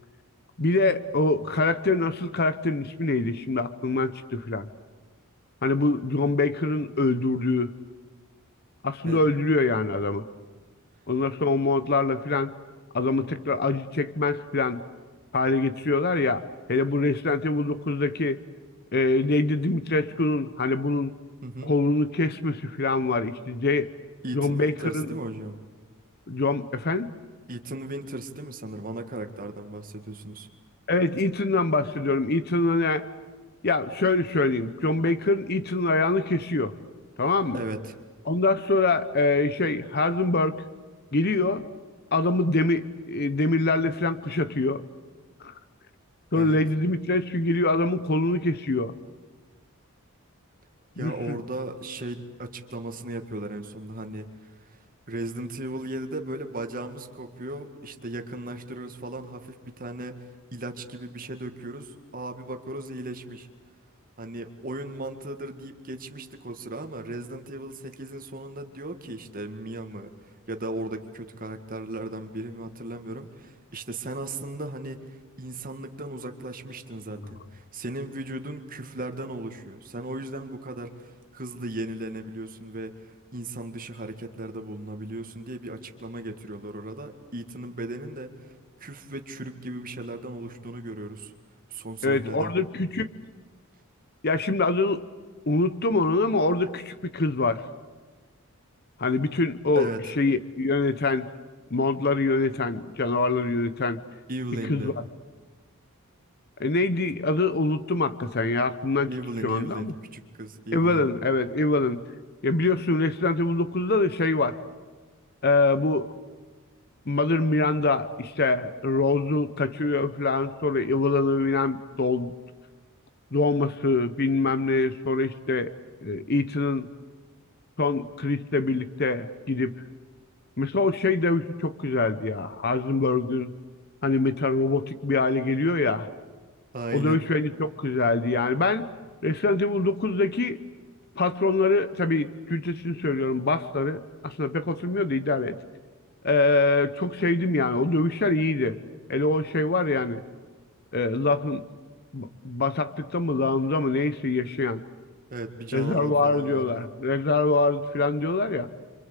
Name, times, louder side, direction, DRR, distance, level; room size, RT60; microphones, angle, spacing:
voice 1, 0.6-4.7 5.6-7.7 8.8-10.3 11.1-12.5 12.9-14.8 15.3-16.4 16.7-18.4 18.9-21.1 21.6-23.9 24.3-25.1 26.3-27.1 30.9-33.1 33.6-36.8 37.2-37.6 38.3-40.6 41.1-41.6 42.1-44.8 45.4-45.5 46.3-48.9 51.0-51.4 77.2-77.3 92.0-93.1 94.2-95.0 95.5-97.6 99.0-99.9 100.2-101.3 101.7-104.0 104.7-105.0 106.6-109.1 109.4-109.9 110.7-112.0 112.4-114.6 115.4-116.1 117.1-122.3 123.3-125.7 126.0-126.9 127.8-129.7 130.6-133.5 134.0-136.1 136.9-138.9 139.2-140.6 141.2-145.6 146.2-148.8 149.1-150.2 150.9-151.6 152.1-154.8 155.7-158.7, left 3 dB, 45° left, 13 dB, 1.0 m, -24 dB
voice 2, 21.4-21.7 24.2-25.6 27.5-30.5 37.5-37.9 46.4-46.6 51.0-54.8 55.1-60.2 60.5-63.5 64.2-70.1 70.5-88.5 88.8-91.3 91.7-92.5 99.7-100.0 104.3-104.9 109.1-111.0 136.7-137.2 155.3-156.9, right 2 dB, 40° right, 6 dB, 2.0 m, -36 dB
27.5 x 26.0 x 8.3 m, 1.3 s
head